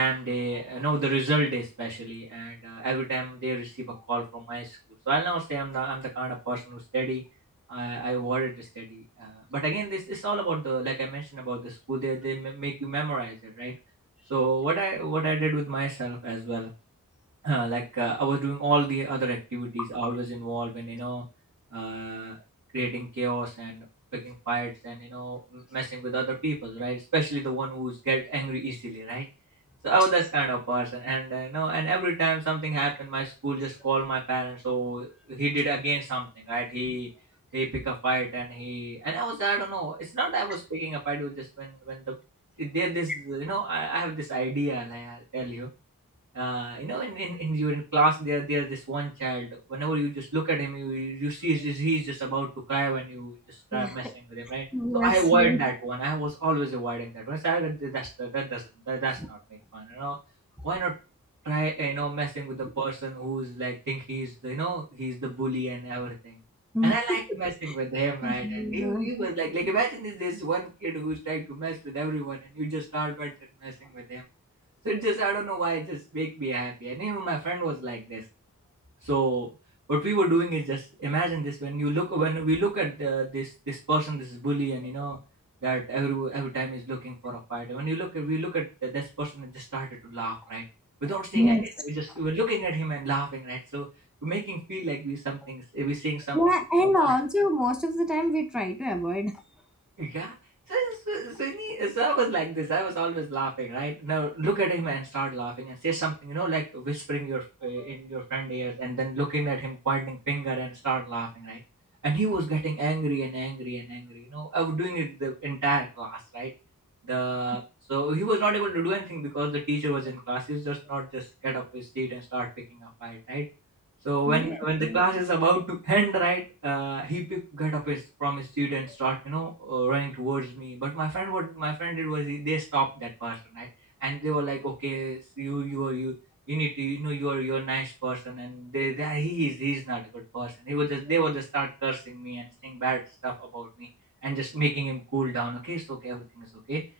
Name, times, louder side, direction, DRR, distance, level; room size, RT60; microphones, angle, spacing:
voice 1, 0.0-3.8 4.1-4.8 5.1-7.2 7.7-13.7 14.3-16.7 17.4-21.2 21.7-22.4 22.7-23.8 24.1-29.3 29.8-37.1 37.5-42.1 42.6-45.7 46.3-54.7 54.9-59.4 59.7-60.2 60.6-60.9 61.4-66.4 66.8-73.3 73.6-74.2 74.8-78.2 79.0-79.5 79.9-85.2 85.6-90.6 91.0-91.6 91.8-93.9 94.2-96.4 96.8-97.1 100.0-100.3 100.7-111.6 112.0-116.5 117.0-117.6 117.9-123.4 124.0-133.7 134.0-136.1 136.5-143.9 144.2-146.8, right 3 dB, 60° right, -11 dB, 1.8 m, -29 dB
voice 2, 53.7-54.1 54.7-55.6 59.2-59.3 66.7-67.2 67.7-67.8 68.2-69.3 91.3-91.7 96.3-99.4 107.8-107.9 124.3-125.0, equal, ahead, 4 dB, 0.6 m, -26 dB
4.8 x 3.3 x 2.5 m, 0.30 s
wide cardioid pair, 80°, 34 cm